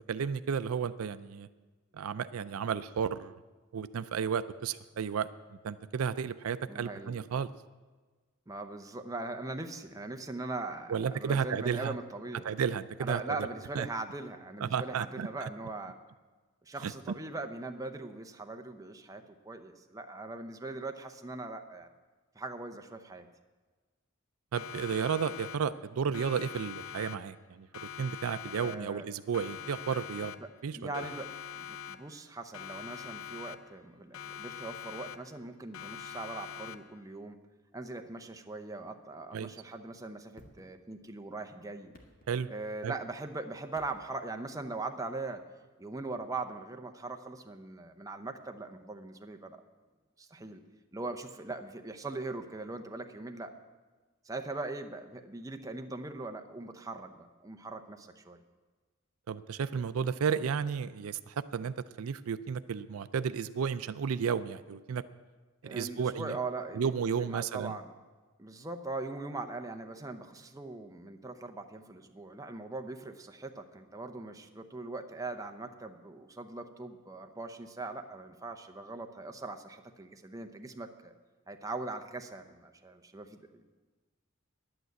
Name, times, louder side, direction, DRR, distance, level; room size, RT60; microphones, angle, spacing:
voice 1, 0.1-1.5 1.9-3.4 3.7-5.3 5.6-7.5 10.9-11.9 12.4-13.5 13.8-13.9 14.6-15.3 16.8-16.9 24.5-30.3 30.6-31.0 39.3-39.5 42.3-42.5 42.8-42.9 59.3-65.0 65.6-66.4 66.7-67.7, right 6 dB, 80° right, 14 dB, 0.4 m, -33 dB
voice 2, 6.7-7.2 8.5-12.5 13.0-16.0 16.7-21.9 22.3-23.2 28.6-29.0 30.4-30.5 30.8-37.4 37.7-41.9 42.5-45.4 45.8-49.6 50.2-50.6 50.9-53.5 54.2-58.4 65.6-67.9 68.4-81.1 81.5-83.6, right 2 dB, 15° right, 5 dB, 0.7 m, -41 dB
Siren, 24.5-25.9 26.1-27.5 27.7-29.1 29.3-30.7 30.9-32.3 32.5-33.9 34.1-35.5 35.7-37.1, left 9 dB, 75° left, 0.6 m, -44 dB
sound 1, 40.3-41.3 41.8-43.0 43.7-44.4 45.9-46.0, left 1 dB, 45° left, 1.7 m, -59 dB
10.5 x 8.8 x 8.0 m, 1.3 s
head